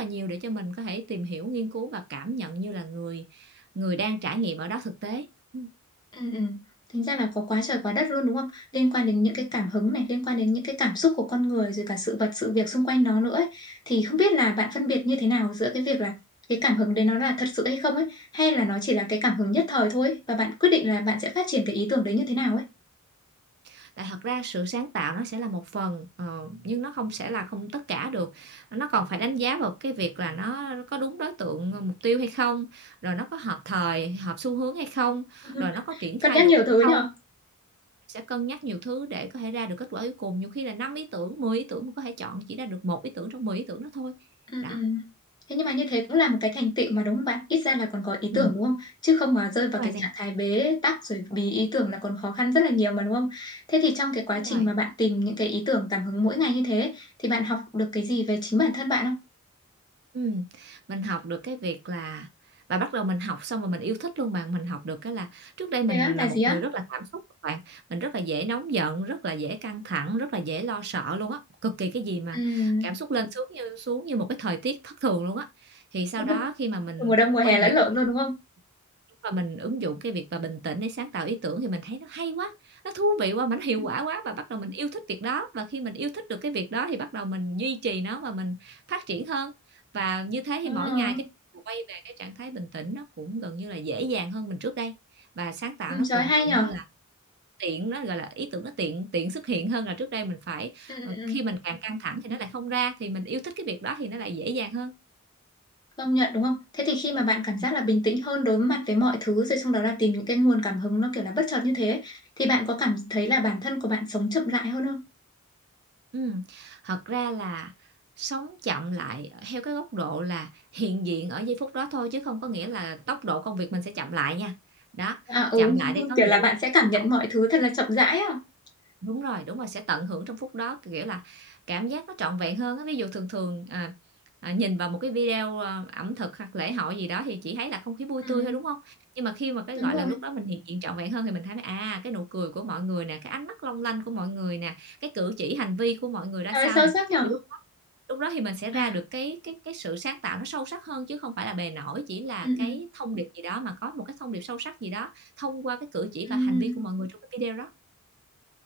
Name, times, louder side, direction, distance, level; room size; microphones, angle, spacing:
voice 1, 0.0-5.3 5.5-5.7 23.6-36.5 36.8-37.1 38.1-44.1 44.6-44.8 48.3-48.5 49.7-50.1 54.4-54.7 60.1-62.3 62.7-67.1 67.4-77.1 77.4-77.7 79.2-89.5 89.9-91.2 91.5-96.8 97.6-104.9 116.1-117.7 118.2-124.5 124.9-126.4 126.8-126.9 129.0-133.9 134.4-146.9 147.2-147.4 148.1-157.7, right 3 dB, 50° right, 0.5 m, -31 dB
voice 2, 6.1-6.6 6.9-16.1 16.5-22.6 35.5-35.7 36.2-37.1 44.5-45.1 45.5-48.7 49.0-59.1 65.9-66.6 72.3-72.9 76.2-76.4 77.0-78.3 83.8-83.9 90.6-91.2 95.9-96.7 100.9-101.4 106.0-115.0 125.3-128.4 138.2-138.5 139.8-140.2 146.5-147.3 148.7-148.9 152.4-152.8 156.3-156.8, left 2 dB, 20° left, 0.9 m, -24 dB
4.5 x 2.9 x 2.6 m
head